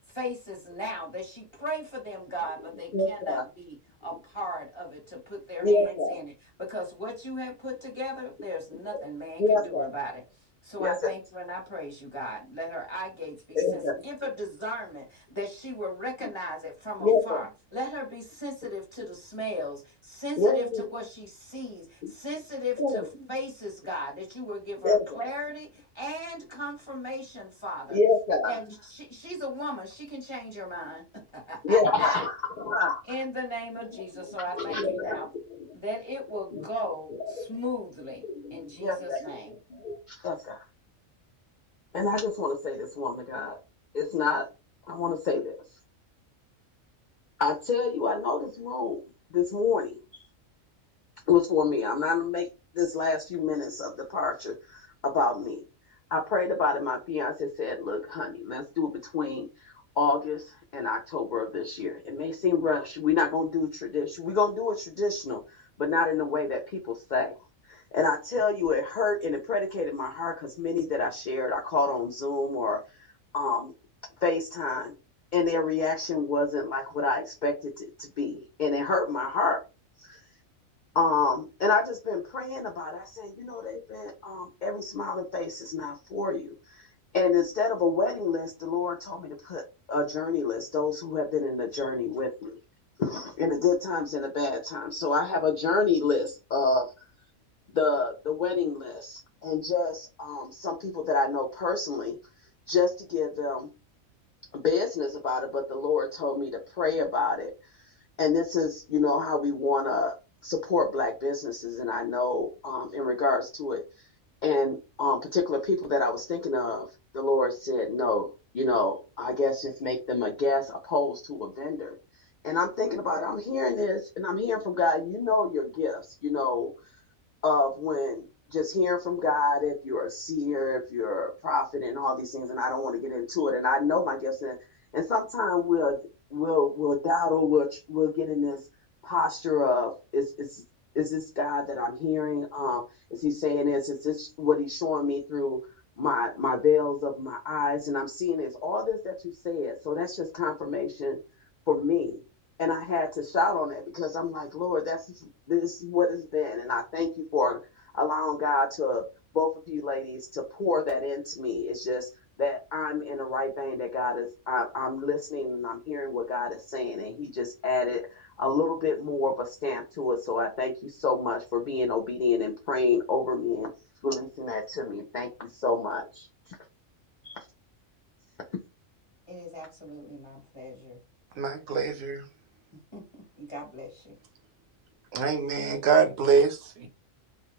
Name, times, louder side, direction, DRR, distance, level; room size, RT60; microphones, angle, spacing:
voice 1, 0.1-3.8 4.0-6.3 6.6-10.2 10.6-28.0 28.4-32.3 33.1-35.3 35.7-38.2 38.5-39.6 179.3-181.0 182.7-183.0 183.4-184.2, left 1 dB, 25° left, -1 dB, 0.7 m, -37 dB
voice 2, 2.9-3.4 5.6-6.2 8.9-9.0 9.4-9.9 10.8-10.9 13.5-14.0 17.0-17.4 20.4-20.8 22.0-22.1 22.8-23.0 24.8-25.2 27.9-28.5 31.6-32.3 32.6-33.0 34.6-35.3 36.5-36.7 37.4-37.5 38.4-39.2 39.7-40.6 41.9-43.6 43.9-44.4 44.9-45.6 47.4-49.0 49.3-50.0 51.3-52.5 52.7-55.6 56.1-65.4 65.8-67.3 67.7-72.8 73.3-73.7 74.2-75.0 75.3-79.6 80.0-80.2 80.9-86.8 87.1-89.6 89.9-92.5 93.0-96.9 97.7-102.2 102.7-103.7 104.5-106.5 106.8-107.5 108.2-110.1 110.4-113.8 114.4-116.9 117.1-118.3 118.5-122.0 122.4-126.7 127.4-134.6 134.9-136.0 136.3-138.6 139.0-140.6 140.9-142.8 143.1-145.6 146.0-151.2 151.7-152.2 152.6-157.6 157.9-159.0 159.3-162.1 162.4-173.7 174.0-176.3 177.2-177.4, left 4 dB, 75° left, 1 dB, 0.4 m, -28 dB
voice 3, 181.4-182.3 185.1-186.9, right 5 dB, 80° right, 7 dB, 1.0 m, -24 dB
2.4 x 2.2 x 2.9 m, 0.28 s
omnidirectional pair, 1.4 m